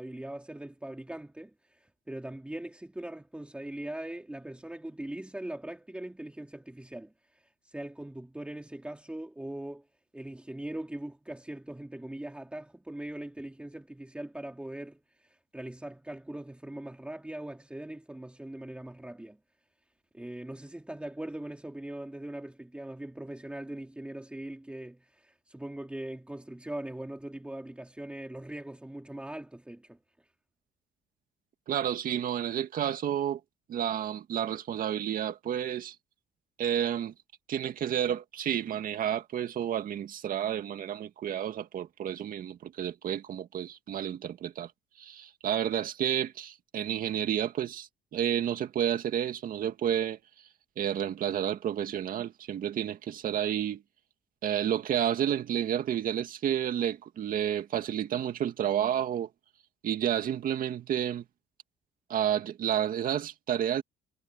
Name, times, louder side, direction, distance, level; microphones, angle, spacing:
voice 1, 0.0-1.5 2.1-7.1 7.6-9.9 10.1-15.0 15.5-19.4 20.1-30.0, right 1 dB, 5° right, 2.8 m, -41 dB
voice 2, 31.7-33.4 33.7-35.9 36.6-37.1 37.5-44.7 45.0-50.2 50.8-53.8 54.4-59.3 59.8-61.2 62.1-63.8, right 10 dB, 55° right, 2.1 m, -30 dB
cardioid pair, 110°, 17 cm